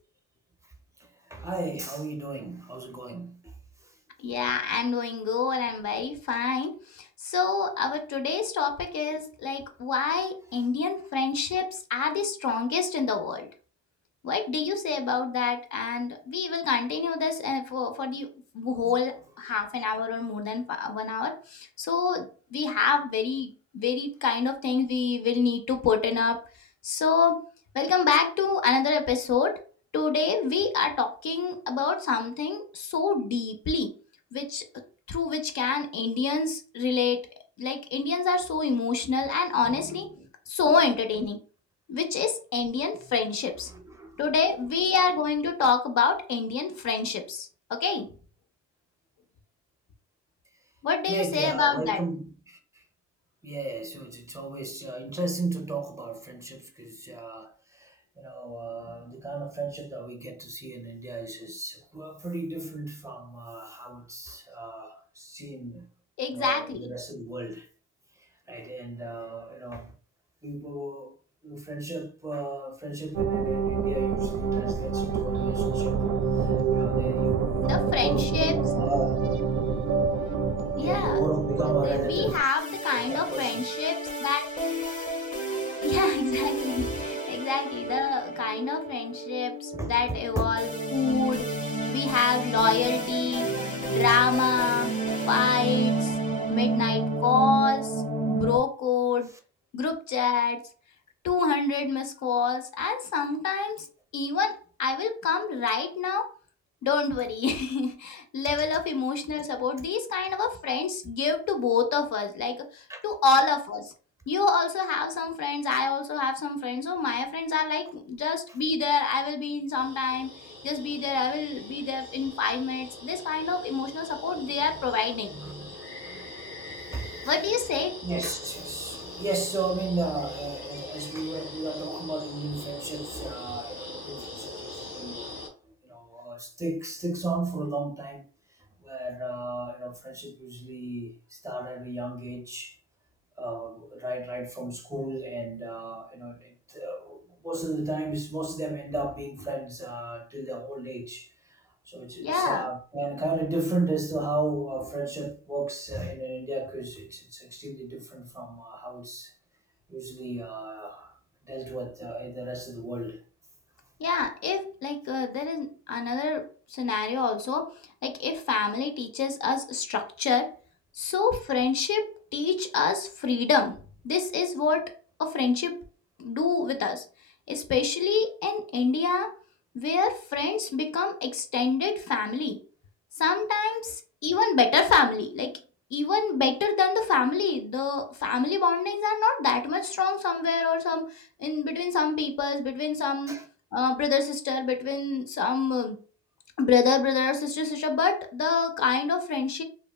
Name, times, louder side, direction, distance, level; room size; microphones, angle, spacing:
voice 1, 1.0-3.5 39.6-40.3 43.7-44.2 51.1-52.8 53.4-65.9 66.3-67.7 68.2-69.9 70.4-71.1 71.4-76.0 76.3-79.2 80.8-82.6 82.9-83.7 86.8-87.1 89.7-90.6 112.9-113.0 125.3-125.7 126.0-127.3 128.0-135.5 135.8-138.2 138.8-142.8 143.4-151.6 151.9-159.3 159.9-161.2 161.4-163.2 193.3-193.5, right 2 dB, 10° right, 0.5 m, -34 dB
voice 2, 4.2-13.5 14.2-18.3 18.5-26.4 26.8-27.4 27.7-29.6 29.9-33.9 34.3-34.6 35.1-37.2 37.6-40.1 40.5-41.4 41.9-43.7 44.2-48.1 50.8-52.0 64.8-64.9 66.2-66.9 77.6-78.5 80.8-81.2 81.8-84.5 85.8-91.4 91.9-93.5 93.9-94.9 95.3-96.2 96.5-97.9 98.3-99.3 99.7-100.6 101.2-103.8 104.1-106.3 106.8-113.9 114.3-120.3 120.6-125.3 127.2-128.0 152.2-152.7 164.0-167.7 168.0-170.5 171.0-173.7 174.0-174.9 175.2-175.8 176.2-177.0 177.5-179.3 179.7-182.6 183.2-185.5 185.9-193.3 193.7-196.0 196.6-199.6, left 5 dB, 65° left, 0.7 m, -27 dB
sound 1, 73.1-82.4, right 6 dB, 85° right, 0.6 m, -27 dB
sound 2, 82.6-98.6, right 2 dB, 25° left, 0.9 m, -30 dB
sound 3, 119.7-135.5, left 2 dB, 50° left, 1.5 m, -42 dB
3.3 x 2.2 x 2.2 m
cardioid pair, 90°, 30 cm